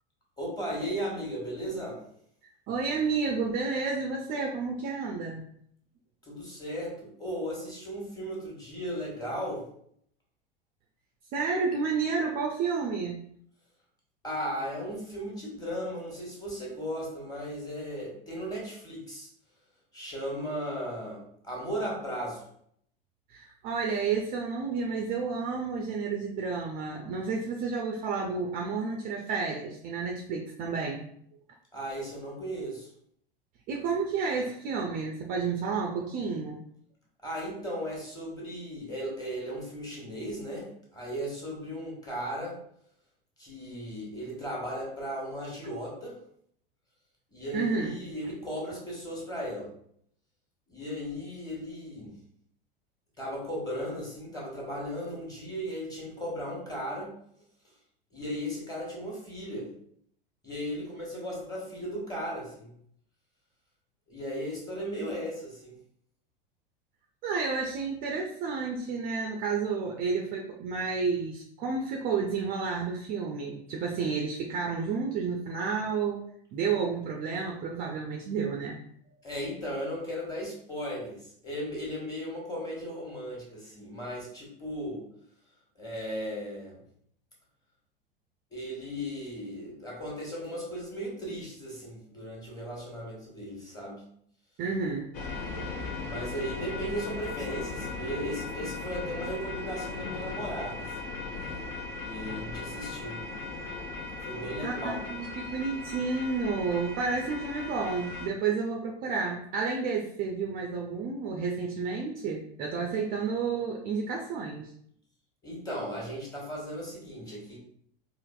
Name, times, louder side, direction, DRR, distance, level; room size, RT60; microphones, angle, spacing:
voice 1, 0.4-2.0 6.2-9.7 14.2-19.3 19.9-22.4 31.7-32.9 37.2-42.6 43.4-46.2 47.3-49.7 50.7-52.2 53.2-57.2 58.1-59.7 60.4-62.7 64.1-65.7 79.2-85.1 85.7-86.8 88.5-94.0 96.0-101.2 102.0-103.3 104.2-105.0 115.4-117.6, equal, 15° left, -3 dB, 1.4 m, -36 dB
voice 2, 2.7-5.5 11.3-13.2 23.3-31.1 33.7-36.6 47.5-48.0 67.2-78.8 94.6-95.1 104.6-114.7, right 5 dB, 30° right, 0 dB, 0.4 m, -31 dB
sound 1, 95.1-108.3, left 3 dB, 45° left, 0.6 m, -38 dB
4.5 x 2.5 x 2.4 m, 0.67 s
figure-of-eight pair, 80°, 29 cm